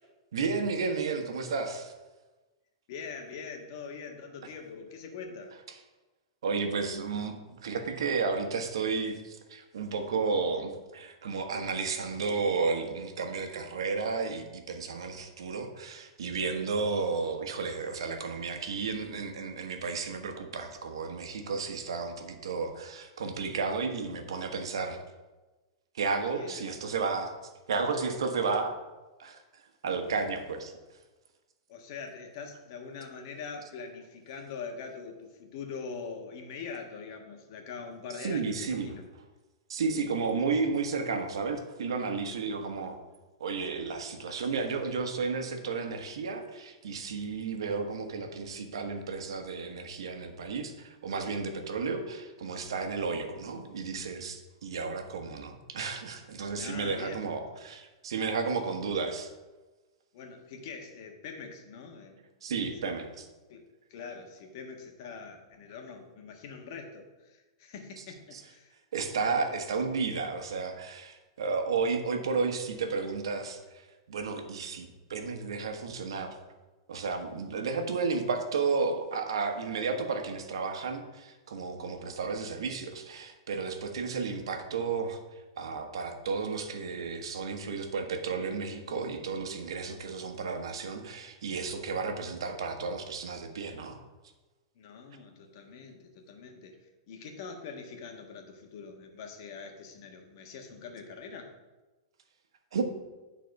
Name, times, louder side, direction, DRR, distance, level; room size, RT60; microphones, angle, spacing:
voice 1, 0.3-1.9 5.7-5.8 6.4-25.0 25.9-27.3 27.7-28.8 29.2-30.7 38.2-38.9 39.7-43.0 43.4-59.3 62.4-63.3 68.3-68.4 68.9-76.4 76.9-85.2 85.6-94.0 102.7-102.8, right 4 dB, 85° right, 5 dB, 1.3 m, -32 dB
voice 2, 2.9-5.5 26.3-26.7 31.7-39.0 56.6-57.3 60.1-62.2 62.7-63.0 63.5-63.6 63.9-68.7 94.7-96.8 97.1-101.5, left 5 dB, 55° left, 3 dB, 1.5 m, -43 dB
10.0 x 4.2 x 5.3 m, 1.2 s
hypercardioid pair, 140°, 3 cm